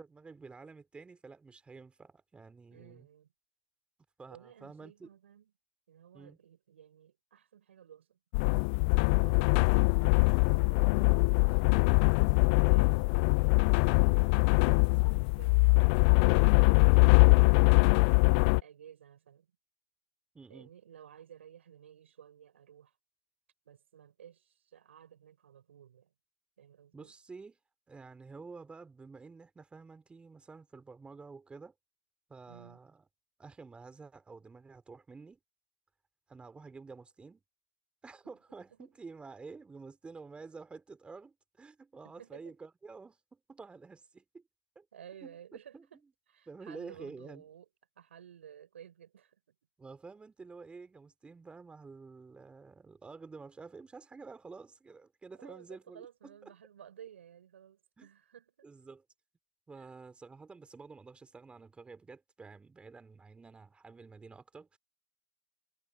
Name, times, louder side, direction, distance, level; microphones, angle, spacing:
voice 1, 0.0-3.1 4.2-5.1 6.1-6.4 20.3-20.7 26.9-27.6 27.9-31.7 32.3-33.1 33.4-35.4 36.3-37.4 38.0-44.5 44.8-44.9 45.2-45.3 45.7-45.9 46.5-47.4 49.8-56.5 58.0-58.1 58.6-59.0 59.7-64.8, right 4 dB, 15° right, 3.7 m, -50 dB
voice 2, 2.7-3.3 4.3-5.5 5.9-8.2 8.9-11.7 12.6-13.5 14.6-19.5 20.5-23.0 23.7-26.1 26.6-27.1 32.5-32.8 38.2-38.4 38.8-38.9 42.2-42.5 44.9-46.0 46.3-47.7 48.0-49.6 55.4-58.7 59.7-59.9, right 9 dB, 75° right, 5.1 m, -54 dB
sound 1, 8.3-18.6, left 31 dB, 55° left, 0.3 m, -23 dB
figure-of-eight pair, 85°, 7 cm